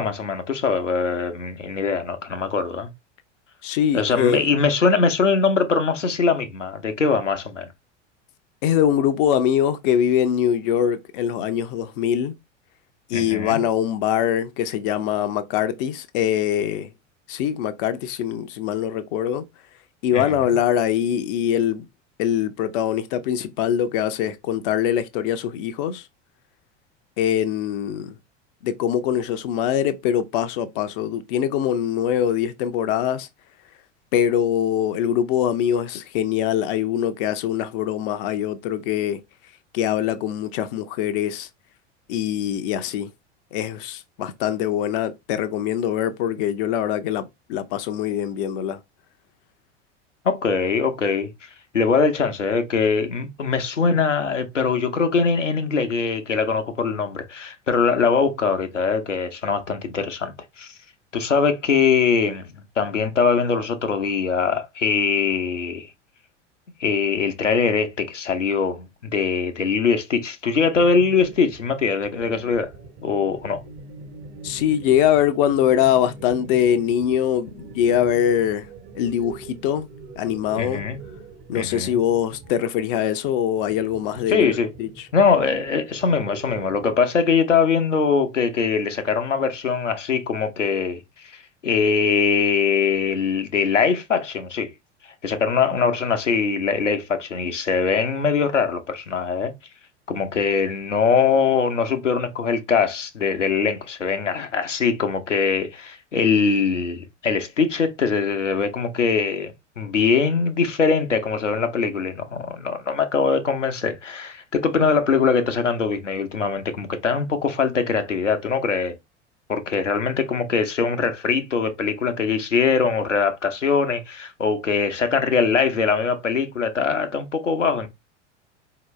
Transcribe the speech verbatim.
más o menos, tú sabes, eh, ni idea, ¿no? Que no me acuerdo, ¿eh? O Sí, sea, me- eh, y me suena, me suena el nombre, pero no sé si la misma. ¿De qué va más o menos? es de un grupo de amigos que vive en New York en los años dos mil y van a Ujú. un bar que se llama McCarthy's. Eh, sí, McCarthy's, si, si mal no recuerdo. Y van a Ujú. hablar ahí y el, el protagonista principal lo que hace es contarle la historia a sus hijos en, de cómo conoció a su madre, pero paso a paso. Du- Tiene como nueve o diez temporadas, pero el grupo de amigos es genial. Hay uno que hace unas bromas, hay otro que, que habla con muchas mujeres y, y así. Es bastante buena, te recomiendo ver porque yo la verdad que la, la paso muy bien viéndola. Ok, ok. Le voy a dar chance, eh, que m- me suena, eh, pero yo creo que en, en inglés que, que la conozco por el nombre. Pero la, la voy a buscar ahorita, eh, que suena bastante interesante. Tú sabes que también estaba viendo los otros días eh, eh, el tráiler este que salió de, de Lilo y Stitch. ¿Tú llegaste a ver Lilo y Stitch, Matías, de, de casualidad? ¿O, o no? Sí, llegué a ver cuando era bastante niño, llegué a ver el dibujito animado. Ujú, No sé si ujú. vos te referís a eso o hay algo más de Sí, Lilo y sí. Stitch. No, eh, eh, eso mismo, eso mismo. Lo que pasa es que yo estaba viendo que, que le sacaron una versión así como que eh, el de live action, sí. Le sacaron una, una versión así, li- live action, y se ven medio raros los personajes, ¿eh? Como que no, no supieron escoger el cast de- del elenco. Se ven a- así, como que el, el Stitch este se, se ve como que bien diferente a como se ve en la película y no, no, no me acabo de convencer. ¿Qué tú opinas de la película que está sacando Disney últimamente? Como que está un poco falta de creatividad, ¿tú no crees? Porque realmente como que sea un refrito de películas que ya hicieron o readaptaciones o que sacan real life de la misma película, está, está un poco bajo.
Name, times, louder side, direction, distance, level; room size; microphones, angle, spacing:
voice 1, 0.0-2.9 3.9-7.7 13.1-13.6 20.1-20.5 50.2-51.5 51.7-60.7 61.1-65.9 66.8-68.9 69.1-72.7 73.0-73.6 80.6-81.0 81.5-82.0 84.3-84.7 85.1-94.7 95.2-99.5 100.1-118.9 119.5-127.9, left 5 dB, 85° left, 0.8 m, -22 dB
voice 2, 3.6-4.4 8.6-12.3 13.1-16.9 17.3-19.4 20.0-21.9 22.2-26.1 27.2-28.1 28.6-33.3 34.1-39.2 39.7-41.5 42.1-43.1 43.5-47.2 47.5-48.8 74.4-78.7 78.9-79.9 80.2-80.8 81.5-84.5 84.8-85.1, left 10 dB, 50° left, 0.6 m, -23 dB
sound 1, 70.8-87.0, right 4 dB, 45° right, 1.2 m, -42 dB
4.4 x 2.8 x 3.1 m
figure-of-eight pair, 80°, 36 cm